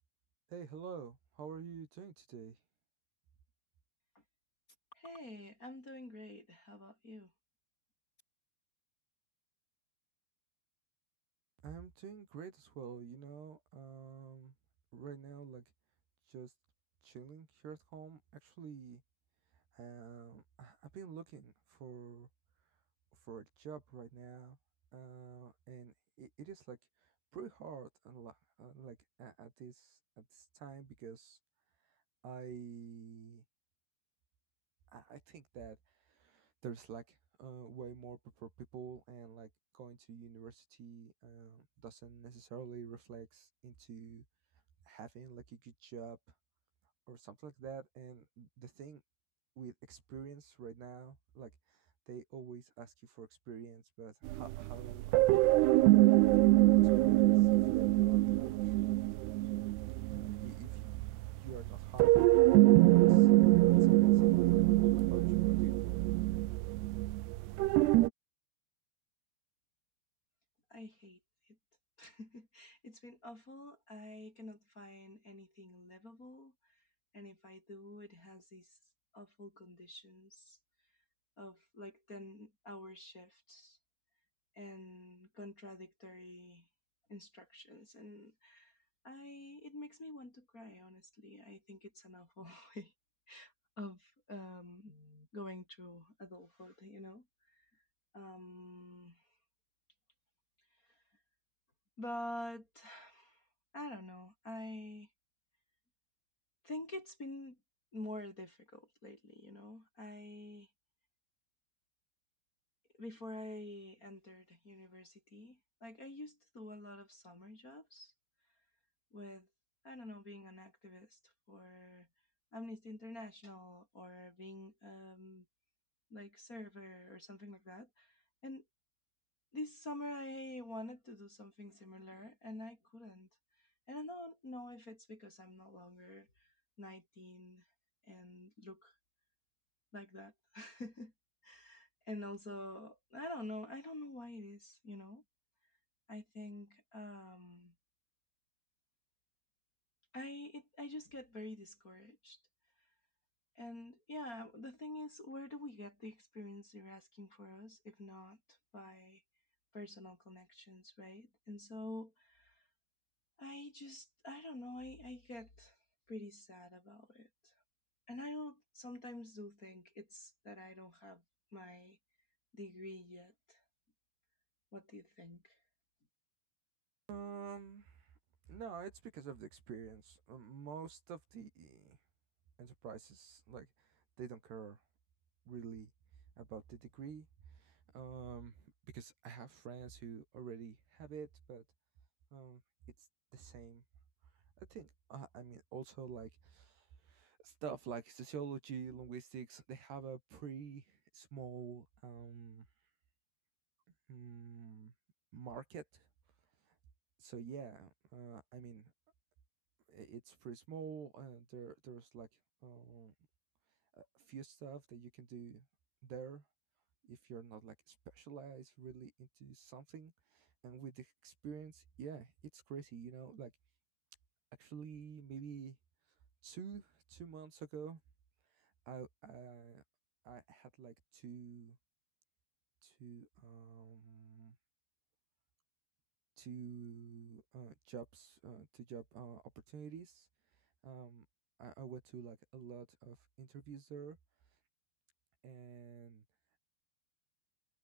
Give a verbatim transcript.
Hey, hello. How are you doing today? Hey, I'm doing great. How about you? I'm doing great as well, you know. Um, right now, like, just chilling here at home. Actually, um, I- I've been looking for for a job right now, uh, and it, it is like pretty hard and like, uh, like a- at this at this time because I I I think that there's like uh, way more for people, and like going to university um, doesn't necessarily reflects into having like a good job or something like that. And the thing with experience right now, like they always ask you for experience, but how, how are you going to get experience if you're not like uh, i- if you are not hired? It's, it's amazing. Like, what about you? What do you think? I hate it. It's been awful. I cannot find anything livable, and if I do, it has these awful conditions of like ten hour shifts and contradictory instructions, and I it makes me want to cry, honestly. I think it's an awful way of um going through adulthood, you know. Um but I don't know. I think it's been more difficult lately, you know. I Before I entered university, like I used to do a lot of summer jobs with I don't know, being an activist for Amnesty International or being um like server or something like that. And this summer I wanted to do something similar and I couldn't. And I don't know if it's because I'm no longer nineteen and look like that. And also, I don't know. I don't know why it is, you know? I think um I it, I just get very discouraged. And yeah, the thing is, where do we get the experience they're asking for us if not by personal connections, right? And so I just, I don't know, I, I get pretty sad about it. And I don't sometimes do think it's that I don't have my degree yet. What do you think? Um, no, it's because of the experience. Um, most of the enterprises, like, they don't care really about the degree. Um, because I have friends who already have it, but um, it's the same. I think. Uh, I mean, also like stuff like sociology, linguistics, they have a pretty small um mm, market. So yeah, uh, I mean, i- it's pretty small, and there there's like um, a few stuff that you can do there if you're not like specialized really into something. And with the experience, yeah, it's crazy, you know. Like, actually, maybe two two months ago, i i i had like two two um two uh jobs uh two job uh, opportunities. um I, I went to like a lot of interviews there, and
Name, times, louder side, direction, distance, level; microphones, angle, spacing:
voice 1, 0.5-2.6 11.6-14.5 14.9-15.6 16.3-16.5 17.0-19.0 19.7-22.3 23.3-24.6 24.9-26.8 27.3-31.4 32.2-33.4 34.9-35.8 36.1-44.2 44.9-46.2 47.1-49.0 49.6-56.1 57.0-58.8 60.1-61.0 61.3-62.3 62.8-63.3 63.7-66.0 177.1-178.1 178.5-182.0 182.6-183.9 184.2-184.8 185.5-185.9 186.4-187.3 187.5-191.6 192.3-192.6 193.3-193.8 194.6-202.7 204.1-204.9 205.3-206.1 207.2-208.9 209.9-212.3 212.6-213.1 214.0-215.7 216.0-216.4 217.1-223.5 224.6-225.8 226.4-228.0 228.6-229.8 230.3-231.8 232.8-234.6 236.4-239.4 239.7-240.3 240.8-241.2 241.6-244.2 245.4-246.2, right 7 dB, 65° right, 5.7 m, -49 dB
voice 2, 4.9-7.3 70.7-71.2 72.0-76.8 77.1-78.8 79.1-80.6 81.4-83.8 84.5-86.7 87.1-88.8 89.0-92.9 93.3-97.6 98.1-99.2 102.0-103.4 103.7-105.1 106.6-107.6 107.9-110.7 113.0-118.1 119.1-119.5 119.8-122.1 122.5-125.4 126.1-128.6 129.5-133.3 133.9-136.5 136.8-137.6 138.0-138.9 139.9-141.1 141.4-145.2 146.1-147.7 150.1-152.4 153.5-158.4 158.7-159.2 159.7-162.6 163.4-165.8 166.1-167.5 168.1-171.2 171.5-172.0 172.5-173.6 174.7-175.6, left 1 dB, 20° left, 4.6 m, -48 dB
sound 1, 54.2-68.1, right 19 dB, 80° right, 2.7 m, -26 dB
omnidirectional pair, 5.1 m